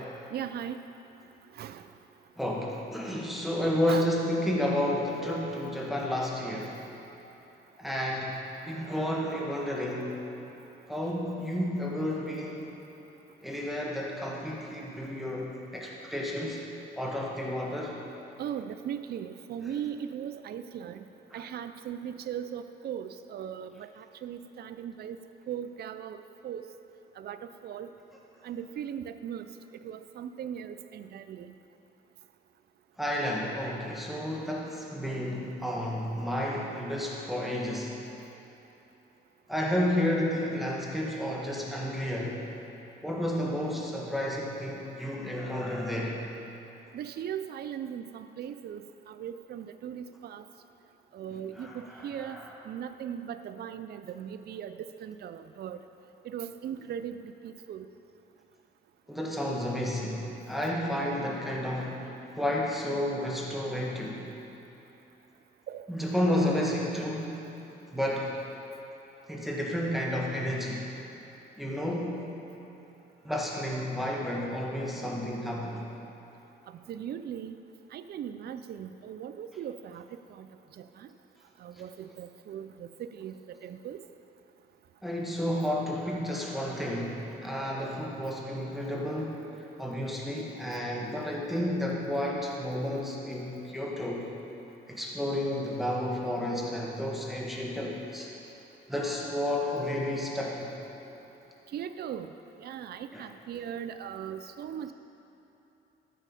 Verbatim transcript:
Yeah, hi. Okay. So I was just thinking about the trip to Japan last year, and it got me wondering how you ever been anywhere that completely blew your expectations out of the water? Oh, definitely. For me, it was Iceland. I had seen pictures, of course, uh, but actually standing by Skogava Falls, a waterfall, and the feeling that merged, it was something else entirely. Ireland. Okay, so that's been on my list for ages. I have heard the landscapes are just unreal. What was the most surprising thing you encountered there? The sheer silence in some places, away from the tourist past, uh, you could hear nothing but the wind and maybe a distant uh, bird. It was incredibly peaceful. That sounds amazing. I find that kind of quite so restorative. Japan was amazing too, but it's a different kind of energy. You know, bustling, vibrant, always something happening. Absolutely. I can imagine. Uh, what was your favorite part of Japan? Uh, was it the food, the cities, the temples? And it's so hard to pick just one thing. Uh, the food was incredible, obviously, and but I think the quiet moments in Kyoto, exploring the bamboo forest and those ancient temples, that's what really stuck with me. Kyoto. Yeah, I have heard uh, so much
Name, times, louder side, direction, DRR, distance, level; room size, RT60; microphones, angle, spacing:
voice 1, 0.3-0.8 1.6-1.8 3.9-4.1 6.4-6.5 18.4-21.0 21.3-25.2 25.5-26.7 27.2-27.9 28.4-29.4 29.8-31.5 46.9-50.4 51.1-52.4 52.7-55.8 56.3-57.9 65.7-65.8 76.9-77.6 77.9-80.0 80.3-80.5 80.8-81.1 81.6-83.3 83.6-84.0 101.7-102.3 102.6-104.9, right 9 dB, 55° right, 10 dB, 0.4 m, -38 dB
voice 2, 2.4-6.8 7.8-8.3 8.6-10.2 10.9-12.7 13.4-16.6 17.0-18.0 21.3-21.4 33.0-37.9 39.5-42.4 43.0-46.2 51.3-52.5 59.1-64.3 65.9-67.5 67.9-68.3 69.3-70.8 71.6-72.3 73.2-75.8 85.0-89.4 89.8-94.3 94.9-98.3 98.9-100.7 103.1-103.2, left 1 dB, ahead, -3 dB, 1.3 m, -31 dB
13.0 x 5.6 x 5.5 m, 3.0 s
cardioid pair, 90°, 20 cm